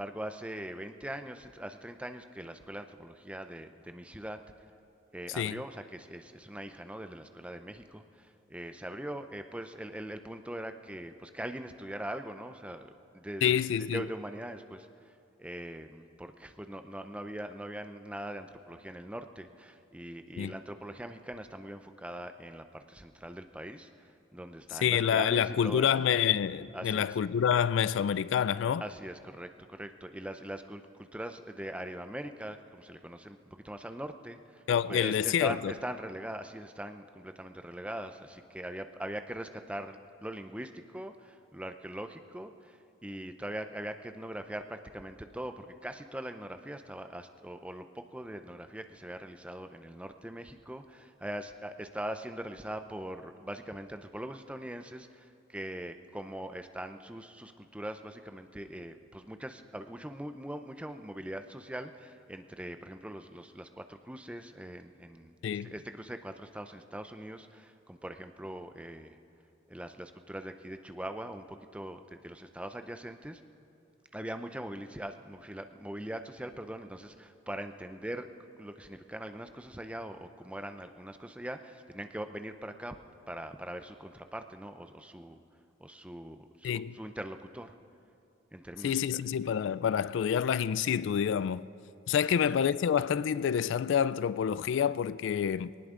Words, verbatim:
embargo, hace veinte años, hace treinta años que la Escuela de Antropología de, de mi ciudad eh, abrió, o Sí, sea que es, es- es una hija, ¿no? De la Escuela de México, eh, se abrió, eh, pues el, el- el punto era que, pues que alguien estudiara algo, ¿no? O sea, de, sí, sí, de- de- de sí. humanidades, pues, eh, porque pues no, no, no había, no había nada de antropología en el norte, y, y la Sí, antropología mexicana está muy enfocada en la parte central del país, donde están sí, las en la- en pirámides las y todo culturas, eso. me, en Así las es. culturas mesoamericanas, ¿no? Así es, correcto, correcto. Y las, y las cul- culturas de Aridoamérica, como se le conoce un poquito más al norte, No, pues el es- estaban, desierto. estaban relegadas, así estaban completamente relegadas. Así que había, había que rescatar lo lingüístico, lo arqueológico, y todavía había que etnografiar prácticamente todo, porque casi toda la etnografía estaba, hasta- o, o lo poco de etnografía que se había realizado en el norte de México, había- estaba siendo realizada por básicamente antropólogos estadounidenses que como están sus, sus culturas básicamente, eh, pues muchas, hab- mucho, mu- mu- mucha movilidad social entre, por ejemplo, los, los- las cuatro cruces, en, en este, Sí, este cruce de cuatro estados en Estados Unidos, con por ejemplo eh, las, las culturas de aquí de Chihuahua o un poquito de, de los estados adyacentes, había mucha movilidad, movila- movilidad social, perdón, entonces para entender lo que significaban algunas cosas allá o, o cómo eran algunas cosas allá, tenían que venir para acá para, para ver su contraparte, ¿no? O, o su, o su, su, sí. su interlocutor en Sí, términos... sí, sí, eh, sí, para, para estudiarlas in situ, digamos. O sea, es que me parece bastante interesante la antropología porque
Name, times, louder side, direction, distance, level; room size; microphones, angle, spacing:
voice 1, 0.0-4.4 5.1-26.0 26.7-27.2 28.8-69.2 69.7-73.4 74.1-78.3 78.6-83.0 83.3-85.4 85.8-87.7 88.5-89.3 92.3-92.4, right 1 dB, 5° right, 0.5 m, -42 dB
voice 2, 13.4-14.1 20.4-20.5 24.8-28.8 34.7-35.7 65.4-65.7 86.6-87.0 88.8-91.7 92.1-95.7, left 8 dB, 70° left, 0.3 m, -28 dB
19.5 x 19.0 x 3.8 m
head